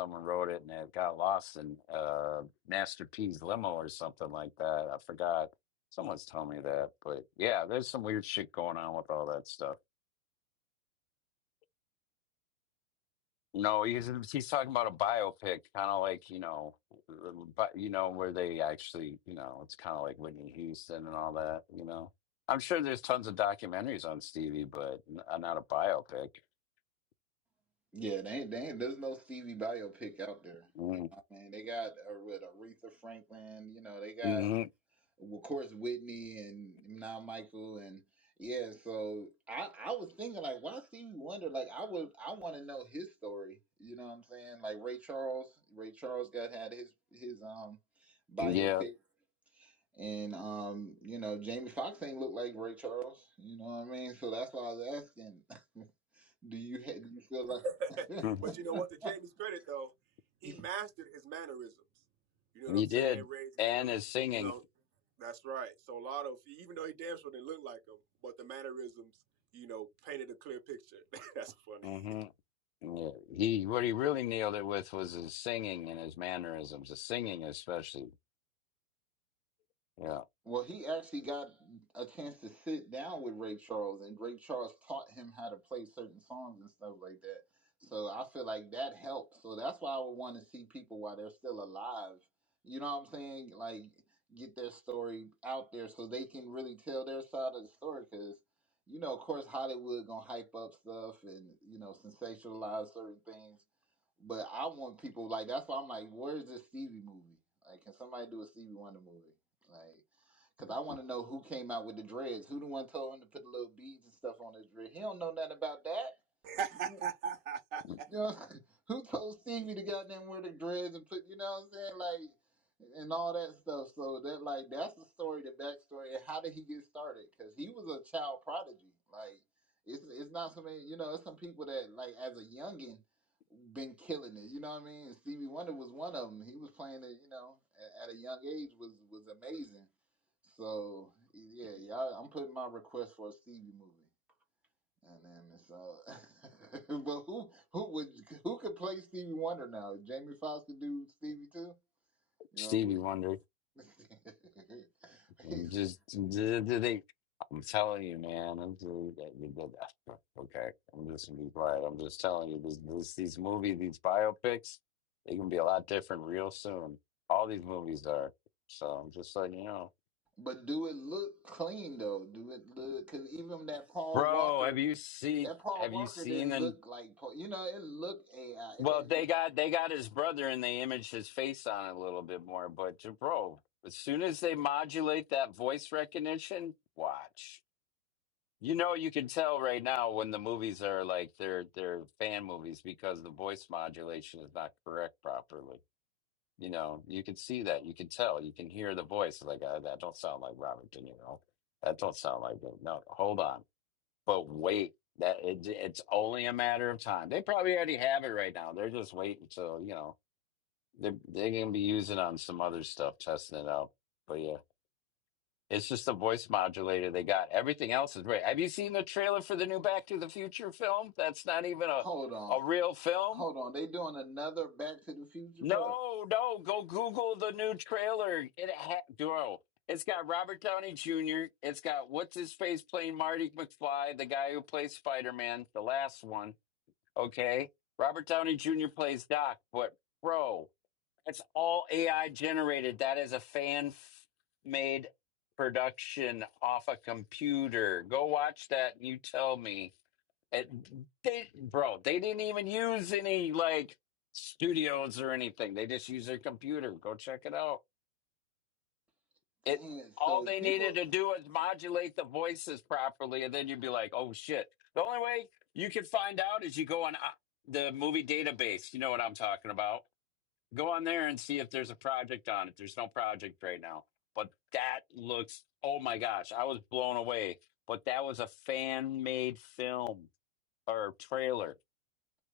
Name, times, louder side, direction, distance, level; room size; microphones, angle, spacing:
voice 1, 0.0-5.5 5.9-9.7 13.5-16.7 17.1-22.1 22.5-26.3 30.8-31.1 34.2-34.7 48.4-48.8 58.2-58.4 62.7-63.3 63.6-64.5 71.8-72.3 72.8-78.1 80.0-80.2 117.9-118.0 152.6-153.4 155.4-157.0 157.5-164.8 165.3-167.0 167.3-168.3 168.7-169.9 174.1-175.5 175.8-176.7 178.8-187.6 188.6-195.8 196.6-201.4 201.8-203.6 204.3-204.9 205.2-210.1 211.0-213.9 214.3-214.6 215.7-222.0 222.5-223.4 225.6-229.6 229.9-236.5 237.2-237.7 238.0-239.9 240.2-240.7 241.3-244.2 244.6-245.1 245.6-249.9 250.5-253.9 254.3-257.8 259.7-259.8 260.2-264.6 265.0-265.5 265.8-267.3 267.7-270.0 270.7-274.0 274.4-277.6 277.9-280.3 280.9-281.7, left 12 dB, 50° left, 0.4 m, -34 dB
voice 2, 27.9-30.7 30.9-31.0 31.3-34.5 35.2-38.0 38.4-48.9 49.6-55.9 56.2-57.7 58.1-59.1 60.4-60.7 80.5-87.4 87.8-92.2 92.6-93.9 94.3-98.3 98.9-103.6 104.2-107.4 107.6-109.3 109.7-110.0 110.3-116.1 116.9-117.0 117.9-118.6 118.9-122.3 122.8-129.4 129.9-133.0 133.5-139.9 140.4-144.0 145.0-151.8 152.5-153.0 153.8-155.7 170.4-174.8 175.4-179.0 222.0-222.6 223.3-225.9 259.7-260.9, right 2 dB, 5° right, 0.6 m, -41 dB
voice 3, 57.6-58.0 58.4-59.9 60.4-61.7 62.5-63.5 63.8-64.0 64.3-64.6 65.2-68.0 68.2-69.1 69.5-72.0 116.4-118.1, right 6 dB, 30° right, 0.8 m, -41 dB
3.2 x 2.0 x 3.2 m
hypercardioid pair, 125°, 41 cm